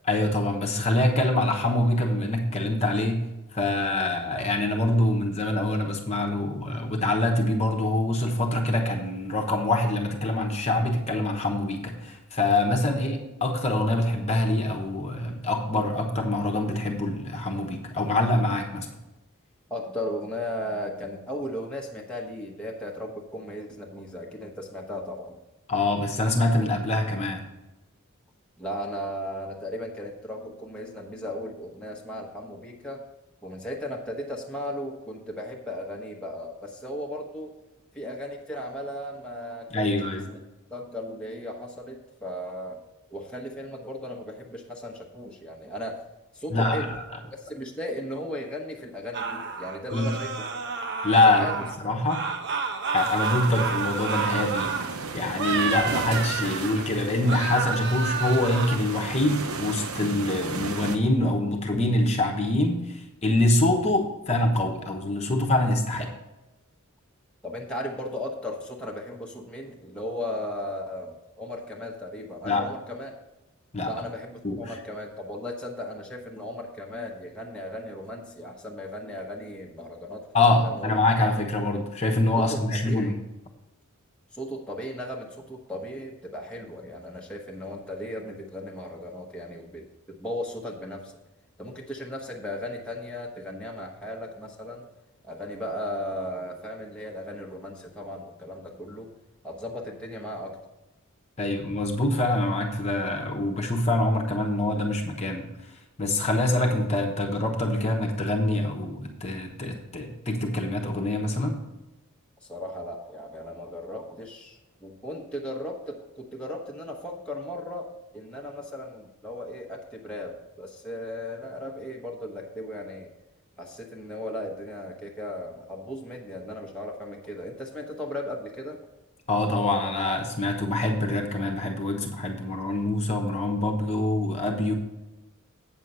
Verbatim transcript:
ايوه طبعا، بس خلينا نتكلم على حمو بيكا بما انك اتكلمت عليه. ف يعني انا برضو من زمان قوي انا بسمع له واتعلقت بيه برضو. هو وصل فتره كده كان رقم واحد لما تتكلم عن الشعبي تتكلم عن حمو بيكا. فمثلا ايه اكتر اغنيه بتحبها ليه، او اكبر اكتر مهرجان بتحبه لحمو بيكا او معلق معاك مثلا؟ اكتر اغنيه كان اول اغنيه سمعتها لي اللي هي بتاعت رب تكون ميزنا بميزه، اكيد انت سمعتها طبعا. اه بس انا سمعت من قبلها كمان. لا انا انا تقريبا كانت رب تكون ميزنا بميزه اول اغنيه اسمعها لحمو بيكا، ومن ساعتها انا ابتديت اسمع له، كنت بحب اغانيه بقى. بس هو برضو في اغاني كتير عملها ما كانتش ايوه ايوه. الضجه اللي هي حصلت. ف وخلي في علمك برضه انا ما بحبش حسن شاكوش، يعني انا صوته حلو لا بس مش لاقي ان هو يغني في الاغاني دي، يعني ده اللي انا شايفه فيه. لا ساعات بصراحة أنا ضدك في الموضوع ده نهائي. يعني لا، ما حدش يقول كده، لأن حسن شاكوش هو يمكن الوحيد وسط المغنيين أو المطربين الشعبيين اللي صوته فعلا قوي، أو اللي صوته فعلا يستحق. طب انت عارف برضو اكتر صوت انا بحبه صوت مين؟ اللي هو عمر كمال تقريبا، عارف عمر لا كمال؟ لا انا لا. بحب صوت عمر كمال. طب والله تصدق انا شايف ان عمر كمال يغني اغاني رومانسي احسن ما يغني اغاني مهرجانات، لان اه انا هو معاك على فكره برضه، شايف ان هو صوته اصلا مش الطبيعي لون. صوته الطبيعي نغمة صوته الطبيعي بتبقى حلوة. يعني انا شايف ان هو انت ليه يا ابني بتغني مهرجانات يعني وبتبوظ صوتك بنفسك؟ انت ممكن تشغل نفسك باغاني تانية تغنيها مع حالك مثلا، اغاني بقى فاهم اللي هي الاغاني الرومانسي طبعا والكلام ده كله، هتظبط الدنيا معاه اكتر. ايوه مظبوط فعلا، انا معاك في ده، وبشوف فعلا عمر كمان ان هو ده مش مكانه. بس خليني اسالك، انت انت جربت قبل كده انك تغني او ت... ت... ت... تكتب كلمات اغنيه مثلا؟ بصراحة لا، يعني أنا ما جربتش. وكنت جربت كنت جربت إن أنا أفكر مرة إن أنا مثلا اللي هو إيه أكتب راب، بس آه، لا راب إيه برضه اللي أكتبه يعني. حسيت إن هو لا الدنيا كده كده هتبوظ مني، إن أنا مش هعرف أعمل كده. أنت سمعت طب راب قبل كده؟ اه طبعا انا سمعت وبحب الراب كمان، بحب ويجز وبحب مروان موسى ومروان بابلو وابيو.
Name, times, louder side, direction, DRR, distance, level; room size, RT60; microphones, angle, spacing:
voice 1, 0.0-3.2 3.5-18.9 25.7-27.4 39.7-40.3 46.5-46.9 49.9-50.2 51.0-51.5 51.8-52.2 52.9-54.7 55.1-66.1 72.4-72.6 73.7-73.9 74.4-74.7 80.3-83.1 101.4-105.5 106.0-111.6 129.3-134.7, left 2 dB, 30° left, 3 dB, 1.0 m, -25 dB
voice 2, 19.7-25.3 28.6-33.0 33.4-37.5 37.9-39.9 40.7-42.8 43.1-46.0 46.3-47.0 47.3-50.6 51.3-51.5 67.4-73.1 73.8-80.3 80.6-81.0 82.4-83.2 84.3-89.9 90.2-91.2 91.6-94.9 95.2-99.1 99.4-100.6 112.5-123.1 123.6-128.8, left 1 dB, 5° left, -2 dB, 1.0 m, -36 dB
sound 1, 49.1-51.8 52.1-54.9 55.3-56.9 57.2-58.8, right 5 dB, 55° right, 0.8 m, -30 dB
sound 2, 53.0-61.0, right 4 dB, 90° right, 0.8 m, -35 dB
8.8 x 6.4 x 5.4 m, 1.0 s
head